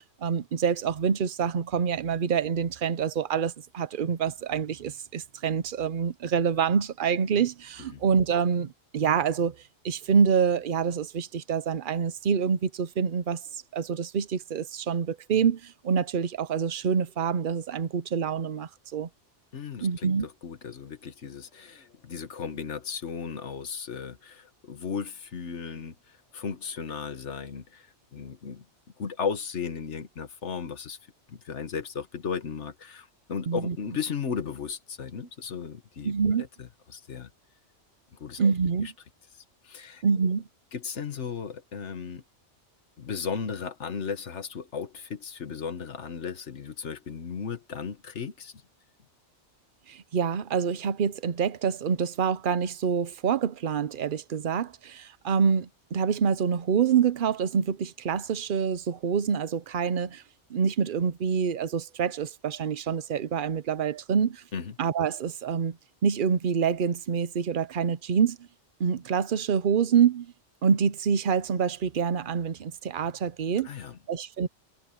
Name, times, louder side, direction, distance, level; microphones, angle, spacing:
voice 1, 0.2-9.6 9.8-13.4 13.7-19.1 19.8-20.3 33.5-33.8 36.0-36.4 38.4-38.9 40.0-40.5 49.9-60.2 60.5-64.4 64.8-65.8 66.0-68.4 68.8-70.3 70.6-73.7 74.1-74.5, right 6 dB, 50° right, 0.9 m, -26 dB
voice 2, 19.5-28.6 29.0-31.0 31.3-36.1 36.4-37.3 38.1-38.5 38.8-38.9 39.3-40.0 40.7-42.2 43.0-48.5 64.5-64.7 73.6-74.0, left 6 dB, 75° left, 1.5 m, -35 dB
omnidirectional pair, 1.2 m